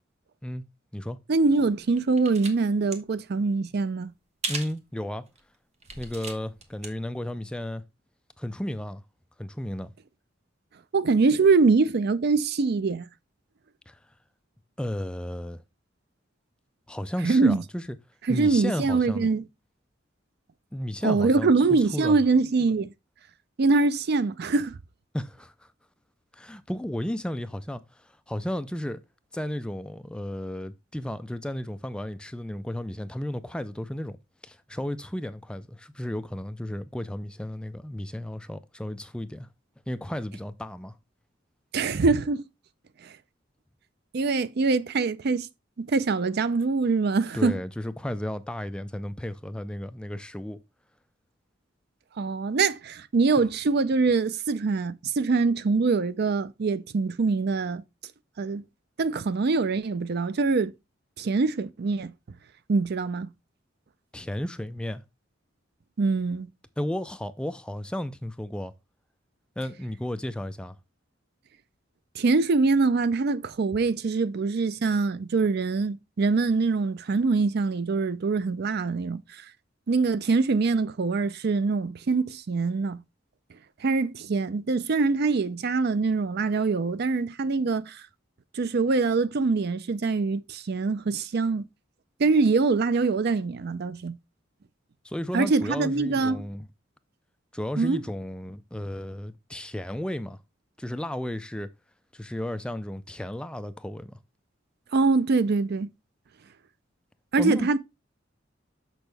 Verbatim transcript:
嗯，你说。那你有听说过云南的过桥米线吗？嗯，有啊，那个感觉云南过桥米线很出名啊，很出名的。我感觉是不是米粉要更细一点啊？呃，好像是啊，还是米就是还是米米线会线好像更米线好哦，有可像能米粗粗的。线会更细一点，因为它是线嘛。不过我印象里好像好像就是在那种呃地方，就是在那种饭馆里吃的那种过桥米线，他们用的筷子都是那种稍微粗一点的筷子，是不是有可能就是过桥米线的那个米线要稍稍微粗一点，因为筷子比较大嘛？因为因为太太太小了夹不住是吗？对，就是筷子要大一点才能配合它那个那个食物。哦，那你有吃过就是四川四川成都有一个也挺出名的，呃，但可能有人也不知道，就是甜水面，你知道吗？甜水面，嗯。哎，我好我好像听说过，嗯，你给我介绍一下。甜水面的话，它的口味其实不是像就是人人们那种传统印象里就是都是很辣的那种，那个甜水面的口味儿是那种偏甜的，它是甜的，虽然它也加了那种辣椒油，但是它那个就是味道的重点是在于甜和香，但是也有辣椒油在里面了倒是，所以说它而且它的主要是一那个种主要是一嗯。种呃甜味嘛，就是辣味是就是有点像这种甜辣的口味嘛。哦，对对对，而哦，那且它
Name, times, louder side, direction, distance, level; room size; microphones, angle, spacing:
voice 1, 1.3-4.1 10.9-13.1 17.2-17.6 18.3-19.5 21.0-22.9 23.6-24.8 41.7-42.5 43.0-43.1 44.1-45.5 45.8-47.5 52.2-57.8 58.4-58.6 59.0-60.7 61.2-62.1 62.7-63.3 66.0-66.5 72.1-79.5 79.9-83.0 83.8-88.0 88.5-91.7 92.2-94.2 95.3-96.5 97.8-98.0 104.9-105.9 107.3-107.8, right 4 dB, 55° right, 0.5 m, -24 dB
sound 1, 1.5-2.5 2.8-3.0 4.4-4.8 5.3-5.4 5.8-6.9 7.2-7.3, right 4 dB, 35° right, 1.1 m, -36 dB
voice 2, 4.5-5.3 6.0-7.8 8.4-9.0 9.4-9.9 13.9-14.0 14.8-15.6 16.9-18.0 18.3-19.3 20.7-22.2 25.1-25.7 26.3-29.0 29.3-34.2 34.4-39.5 39.9-41.0 47.3-50.6 64.1-65.0 66.8-68.7 69.6-70.8 95.0-96.7 97.5-100.4 100.8-101.7 102.1-104.2 107.4-107.7, left 1 dB, 5° left, 0.4 m, -33 dB
6.4 x 6.1 x 3.3 m
head